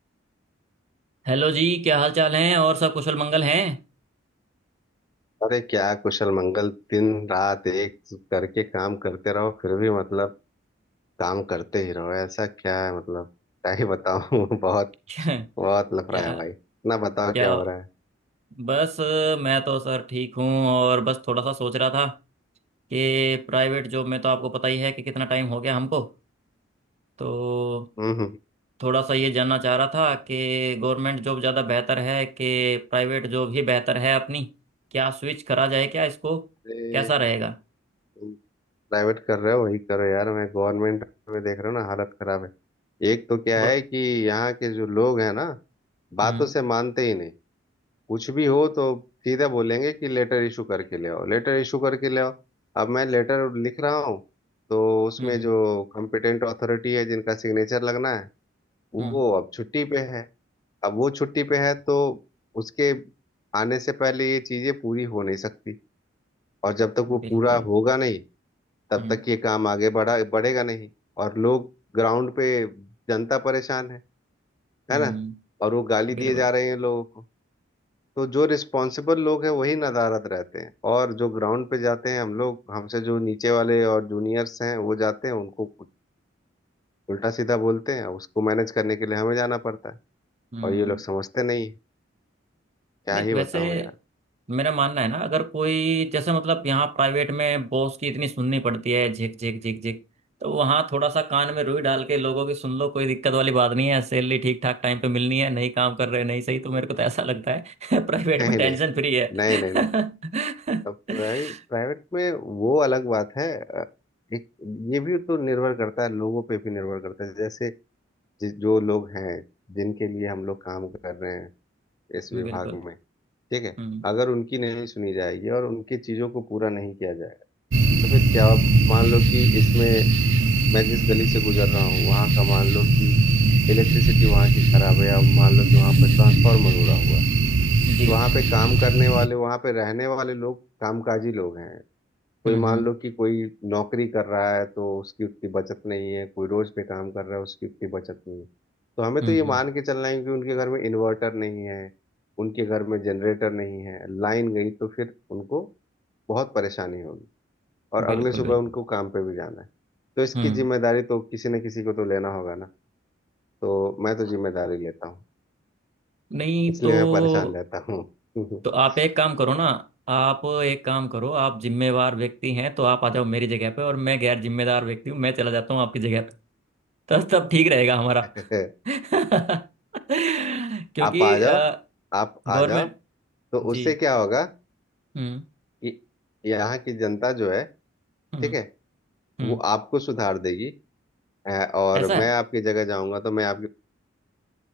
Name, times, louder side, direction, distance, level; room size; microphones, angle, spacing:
voice 1, 1.3-3.8 15.1-15.5 16.1-16.4 17.3-17.6 18.6-22.1 22.9-26.1 27.2-27.9 28.8-34.5 34.9-36.4 36.9-37.6 43.6-43.7 46.2-46.5 55.2-55.5 59.0-59.2 67.1-67.6 69.0-69.2 74.9-75.3 76.1-76.4 90.5-91.0 93.1-93.9 94.5-100.0 100.4-111.6 122.3-122.8 123.8-124.1 137.9-138.2 142.4-142.9 149.2-149.6 158.0-158.6 160.3-160.7 166.3-167.5 168.6-176.3 177.1-178.5 178.9-179.7 180.1-181.8 182.5-182.9 183.7-183.9 185.1-185.4 188.3-188.5 189.4-189.6 191.9-192.3, right 4 dB, 35° right, 0.6 m, -24 dB
voice 2, 5.4-10.3 11.2-13.3 13.6-14.9 15.6-16.5 16.8-17.8 28.0-28.4 36.7-37.1 38.2-38.3 38.9-42.5 43.0-45.6 46.1-47.3 48.1-52.3 52.8-54.2 54.7-58.3 58.9-60.3 60.8-62.2 62.5-63.0 63.5-65.8 66.6-68.2 68.9-70.9 71.2-71.7 71.9-74.0 74.9-75.2 75.6-77.0 78.2-85.7 87.1-89.9 90.6-91.7 93.1-93.8 106.7-106.8 108.4-108.8 109.3-109.8 111.1-113.8 114.3-117.7 118.4-119.4 119.7-121.5 122.1-123.0 123.5-123.7 124.0-127.3 128.0-130.1 130.7-133.1 133.7-137.2 138.1-141.8 142.4-148.4 149.0-151.9 152.4-155.7 156.3-157.2 157.9-159.6 160.2-162.7 163.6-165.2 166.8-168.1 168.4-168.6 178.5-178.7 181.0-181.6 182.1-182.9 183.5-184.5 185.8-186.0 186.4-187.7 188.4-188.7 189.4-190.7 191.4-193.7, left 3 dB, 20° left, 0.4 m, -25 dB
sound 1, 127.7-139.3, right 2 dB, 85° right, 0.6 m, -18 dB
8.4 x 7.4 x 3.3 m
head